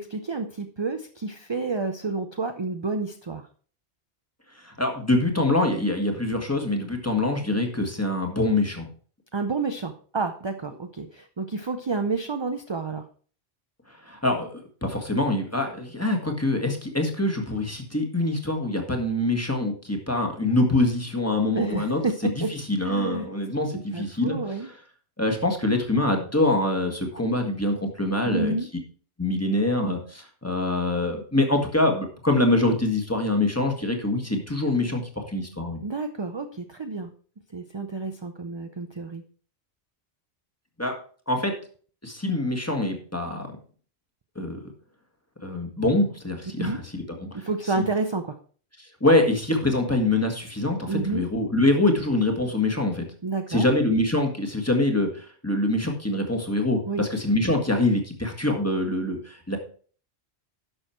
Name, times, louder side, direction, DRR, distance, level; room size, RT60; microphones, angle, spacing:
voice 1, 0.0-3.5 9.3-13.0 21.6-22.5 22.8-23.3 23.9-24.7 28.2-28.7 35.8-37.1 37.5-39.2 46.6-46.8 47.3-48.3 50.9-51.2 53.2-53.6 56.9-57.0, right 3 dB, 30° right, 7 dB, 0.6 m, -29 dB
voice 2, 4.6-8.9 13.9-24.4 25.2-28.5 29.2-35.8 40.8-41.0 41.3-41.5 42.0-43.6 44.3-44.6 45.4-47.5 47.8-47.9 48.8-53.0 53.5-59.6, left 2 dB, 15° left, 4 dB, 1.6 m, -25 dB
11.0 x 6.3 x 4.5 m, 0.43 s
omnidirectional pair, 1.1 m